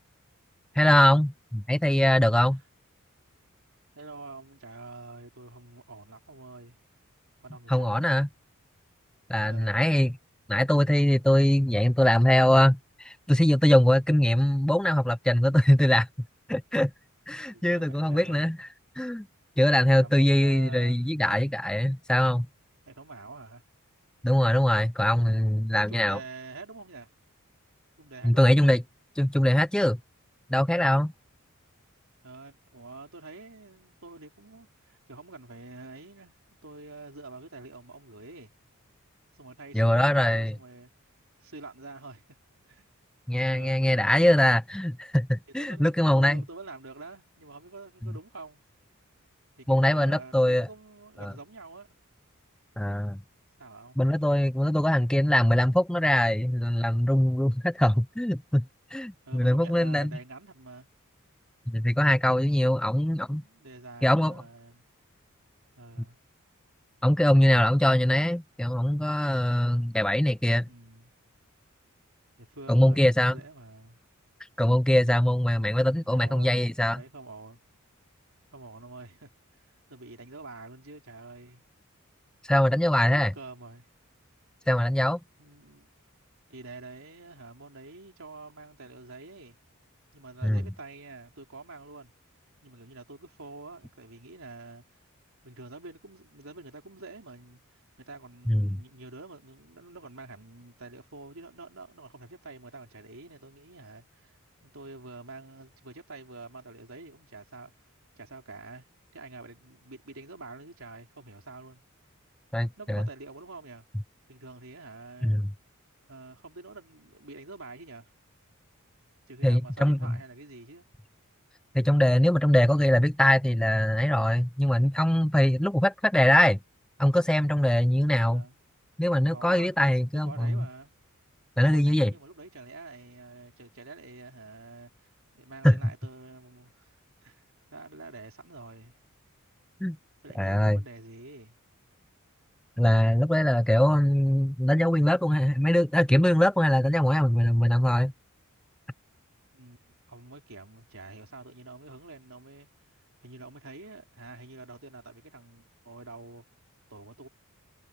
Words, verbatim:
Hello ông, ấy thi ờ, được không? Hello ông, trời ơi, tôi không ổn lắm ông ơi. Bên ông thì Không ổn sao? à? Là Ờ, nãy nãy tôi thi thì tôi dạng tôi làm theo ờ, tôi sử dụng tôi dùng qua kinh nghiệm bốn năm học lập trình của tôi tôi làm chứ tôi cũng không biết nữa. Chưa làm theo tư ông duy ờ, rồi viết đại viết đại á. Sao không? hệ thống ảo à? Đúng rồi, đúng rồi. Còn ông làm như Chung đề nào? hết đúng không nhỉ? Chung đề hết đúng Tôi nghĩ không? chung đề chung, chung đề hết chứ. Đâu khác đâu. Ờ, ủa, tôi thấy tôi thì cũng kiểu không cần phải ấy, tôi ờ, dựa vào cái tài liệu mà ông gửi ấy. Xong rồi thay Vừa đó thế, rồi xong rồi suy luận ra thôi. nghe nghe nghe đã chứ ta. Thì tôi vẫn Lúc cái môn đấy, tôi vẫn làm được đó, nhưng mà không biết có, có đúng không. Thì môn đấy kiểu bên lớp ờ, tôi, cũng gần ờ, giống nhau á. à, Sao hả ông? bên đó tôi bên đó tôi có thằng kia nó làm mười lăm phút nó ra rồi, làm rung rung hết hồn. Ờ, mười lăm phút công nhận lên là lên đề ngắn thật mà. thì có hai câu với nhiều ổng ổng Đề cái dài ổng ổng mà. Ờ, ổng cái ông như nào là ổng cho như nấy cái ổng ổng có ờ, cài bẫy này kia. ừ. Địa Còn phương môn kia ờ, sao? dễ mà. Còn môn kia sao, môn mà mạng máy tính của mạng không dây thì Môn sao? đấy không ổn, không ổn ông ơi. Tôi bị đánh dấu bài luôn chứ trời ơi. Sao mà đánh dấu bài Mất thế? cơm rồi. Sao mà đánh dấu? Ừ, thì đề đấy hả, môn đấy cho mang tài liệu giấy ấy. Nhưng mà là giấy viết Ừ. tay nha, tôi có mang luôn. Nhưng mà kiểu như là tôi cứ phô á, tại vì nghĩ là bình thường giáo viên cũng giáo viên người ta cũng dễ mà, người ta còn Ừ. nhiều đứa mà nó, nó còn mang hẳn tài liệu phô chứ nó nó nó, nó còn không thể viết tay mà người ta còn chả để ý, nên tôi nghĩ hả, tôi vừa mang vừa chép tay vừa mang tài liệu giấy thì cũng chả sao, chả sao cả. Thế anh à bị bị, bị đánh dấu báo lên chứ trời, không hiểu sao luôn. Đây, Nó cũng là tài liệu mà đúng không nhỉ? Bình thường thì hả, ừ. ờ, không tới nỗi là bị đánh dấu bài chứ nhỉ, trừ khi nào thì mà xóa điện trong thoại hay là cái gì chứ. thì trong đề, nếu mà trong đề có ghi là viết tay thì là ấy rồi, nhưng mà ông phải lúc mà phát phát đề đây ông có xem trong đề như thế nào. Ờ, Nếu mà nếu có ghi có viết tay thì cứ ông có thấy còn mà. là nó ghi như gì? Nhưng mà lúc đấy chả lẽ lại ờ, chả, chả lẽ lại hả, lại mang lên lại tôi đã, đã để sẵn rồi. Tôi định Trời nghĩ là có ơi, vấn đề gì. là lúc đấy là kiểu um, đánh dấu nguyên lớp luôn hay mấy đứa à, kiểm nguyên lớp luôn hay là đánh dấu mỗi mình mình mình làm thôi? Ừ, ông mới kiểm chả hiểu sao tự nhiên ông mới hứng lên, ông mới hình như là ông mới thấy á, à hình như là đầu tiên là tại vì cái thằng ngồi đầu tổ của tôi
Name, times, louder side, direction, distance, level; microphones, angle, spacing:
voice 1, 0.8-2.6 7.7-8.3 9.3-10.1 10.5-16.1 16.5-16.9 17.3-18.7 19.0-19.3 19.6-22.5 24.2-26.2 28.2-28.8 29.2-30.0 30.5-31.1 39.7-40.6 43.3-46.4 49.7-50.7 51.2-51.3 52.8-53.2 54.0-58.7 58.9-60.1 61.7-63.4 64.0-64.4 67.0-70.7 72.7-73.4 74.6-77.0 82.4-83.3 84.7-85.2 90.4-90.6 98.5-98.8 112.5-113.1 115.2-115.5 119.4-120.2 121.7-126.6 127.0-128.4 129.0-130.6 131.6-132.1 135.6-135.8 139.8-140.0 140.4-140.8 142.8-148.1, left 1 dB, 5° left, 0.3 m, -22 dB
voice 2, 4.0-6.8 7.4-8.1 9.4-9.7 17.5-18.5 20.0-21.0 22.9-23.6 25.9-27.1 28.0-28.7 32.2-36.3 36.6-38.5 39.4-40.9 41.4-42.2 42.7-42.9 43.4-43.8 45.6-48.6 49.6-51.9 53.6-54.0 59.3-60.9 63.4-64.8 65.8-66.2 70.6-71.1 72.4-74.0 75.5-77.6 78.5-79.3 79.9-81.6 83.1-83.9 85.4-85.9 86.5-89.6 90.1-92.1 92.6-94.8 95.4-104.4 104.6-107.7 108.2-108.9 109.1-111.8 112.8-113.9 114.3-115.4 116.1-118.1 119.3-120.9 128.1-128.6 129.3-129.7 130.3-130.9 131.7-134.9 135.3-136.9 137.2-137.4 137.7-138.9 140.2-141.6 149.5-149.8 150.1-152.7 153.2-156.4 156.9-157.3, right 3 dB, 70° right, 4.2 m, -46 dB
head